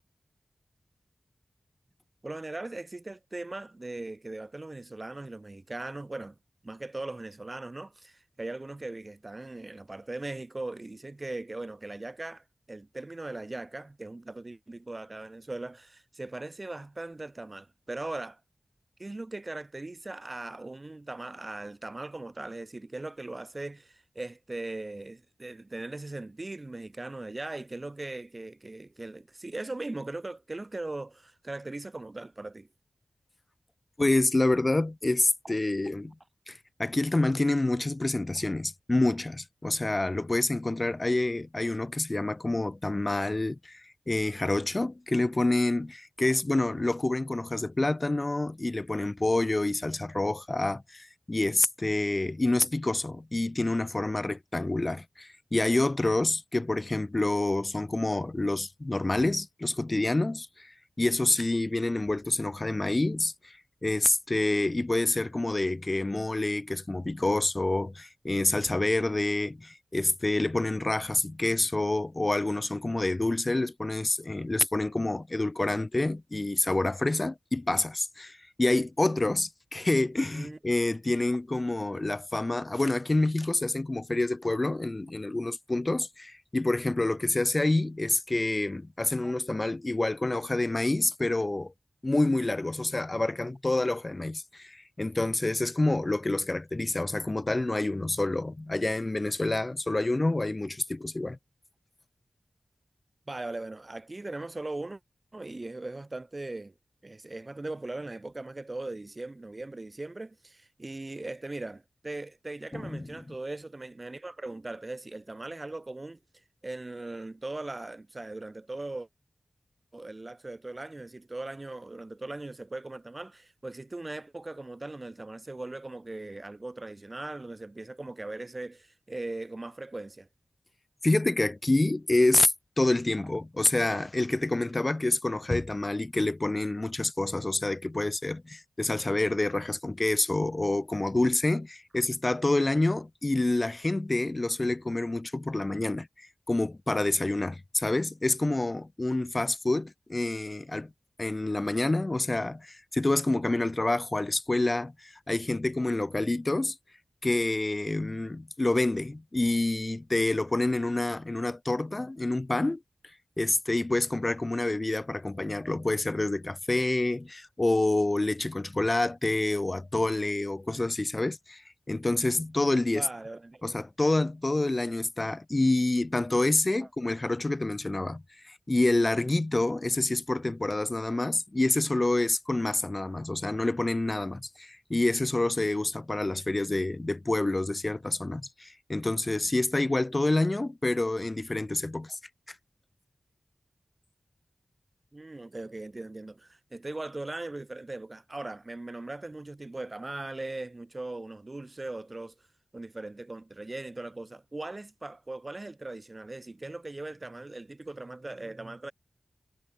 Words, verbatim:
Por lo general existe el tema de que debaten los venezolanos y los mexicanos, bueno, más que todos los venezolanos, ¿no? Que hay algunos que, que están en la parte de México y dicen que, que, bueno, que la yaca, el término de la yaca, que es un plato típico de acá de Venezuela, se parece bastante al tamal. Pero ahora, ¿qué es lo que caracteriza a un tamal, al tamal como tal? Es decir, ¿qué es lo que lo hace este, de- tener ese sentir mexicano de allá? ¿Y qué es lo que, que, que, que- sí, eso mismo, qué es lo que, qué es lo que lo caracteriza como tal para ti? Pues la verdad, este, aquí el tamal tiene muchas presentaciones, muchas. O sea, lo puedes encontrar, hay, hay uno que se llama como tamal eh, jarocho, que le ponen, que es, bueno, lo cubren con hojas de plátano y le ponen pollo y salsa roja y este, y no es picoso y tiene una forma rectangular. Y hay otros que, por ejemplo, son como los normales, los cotidianos, y esos sí vienen envueltos en hoja de maíz este, y puede ser como de que mole, que es como picoso, eh, salsa verde, este, le ponen rajas y queso, o algunos son como de dulce, les pones, eh, les ponen como edulcorante y sabor a fresa y pasas. Y hay otros que Mm, eh, tienen como la fama, ah, bueno, aquí en México se hacen como ferias de pueblo en, en algunos puntos. Y por ejemplo, lo que se hace ahí es que hacen unos tamal igual con la hoja de maíz, pero muy, muy largos, o sea, abarcan toda la hoja de maíz. Entonces, es como lo que los caracteriza, o sea, como tal, no hay uno solo. Allá en Venezuela solo hay uno o hay muchos tipos igual. Vale, vale, bueno, aquí tenemos solo uno, ¿no? Y es, es bastante, es, es bastante popular en la época más que todo de diciembre, noviembre y diciembre. Y este, mira, te, te- ya que me mencionas todo eso, te, me, me animo a preguntarte, es decir, ¿el tamal es algo común en toda la, o sea, durante todo el lapso de todo el año? Es decir, todo el año, durante todo el año se puede comer tamal, o existe una época como tal donde el tamal se vuelve como que algo tradicional, donde se empieza como que a ver ese eh, con más frecuencia. Fíjate que aquí es todo el tiempo, o sea, el que te comentaba que es con hoja de tamal y que le ponen muchas cosas, o sea, de que puede ser de salsa verde, rajas con queso o como dulce, ese está todo el año y la gente lo suele comer mucho por la mañana, como para desayunar, ¿sabes? Es como un fast food eh, al- en la mañana, o sea, si tú vas como camino al trabajo, a la escuela, hay gente como en localitos que mm, lo vende y te lo ponen en una, en una torta, en un pan, este, y puedes comprar como una bebida para acompañarlo. Puede ser desde café o leche con chocolate o atole o cosas así, ¿sabes? Entonces, todo el día está, Vale, vale. o sea, todo, todo el año está, y tanto ese como el jarocho que te mencionaba. Y el larguito, ese sí es por temporadas nada más, y ese solo es con masa nada más, o sea, no le ponen nada más y ese solo se usa para las ferias de, de pueblos de ciertas zonas. Entonces, sí está igual todo el año, pero en diferentes épocas. Mm, ok, ok, entiendo, entiendo. Está igual todo el año, pero diferentes épocas. Ahora, me, me nombraste muchos tipos de tamales, muchos, unos dulces, otros con diferentes con relleno y toda la cosa. ¿Cuál es, pa- cu- cuál es el tradicional? Es decir, ¿qué es lo que lleva el tamal, el típico tamal, eh, tamal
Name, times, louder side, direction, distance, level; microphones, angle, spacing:
voice 1, 2.2-6.4 6.6-18.4 19.0-32.7 80.3-80.6 89.2-89.3 103.3-105.0 105.3-106.7 107.0-116.2 116.6-119.1 119.9-130.3 172.9-173.8 176.8-176.9 178.0-178.1 195.1-202.3 202.7-208.9, right 2 dB, 30° right, 0.7 m, -39 dB
voice 2, 34.0-36.1 36.5-63.6 63.8-91.7 92.0-101.4 112.7-113.1 131.0-150.9 151.2-156.7 157.2-162.8 163.4-171.6 171.9-173.1 173.6-192.2 192.5-192.6, left 2 dB, 30° left, 1.4 m, -27 dB
wide cardioid pair, 100°, 0 cm